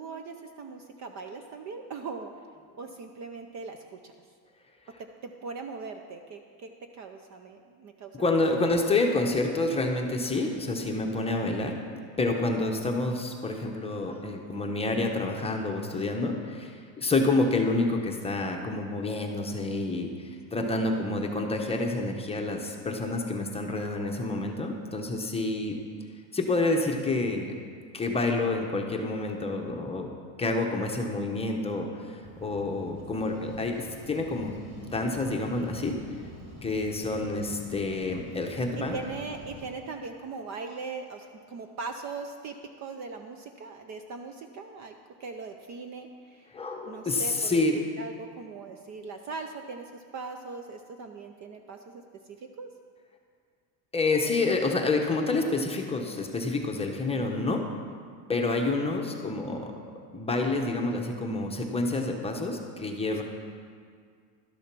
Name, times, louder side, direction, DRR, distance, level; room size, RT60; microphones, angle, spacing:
voice 1, 0.0-2.3 2.8-4.1 5.2-8.5 20.6-20.9 33.2-33.4 37.0-37.4 38.9-46.5 46.8-52.0 52.3-52.7, right 4 dB, 35° right, 6 dB, 0.6 m, -40 dB
voice 2, 8.1-25.8 26.3-27.5 27.9-30.1 30.4-34.5 34.8-36.0 36.6-39.0 46.5-47.8 53.9-57.7 58.3-59.8 60.1-63.2, left 2 dB, 10° left, 2 dB, 0.9 m, -28 dB
sound 1, 32.2-39.6, right 1 dB, 50° right, 3.0 m, -46 dB
12.0 x 7.1 x 6.0 m, 2.1 s
supercardioid pair, 135°, 50 cm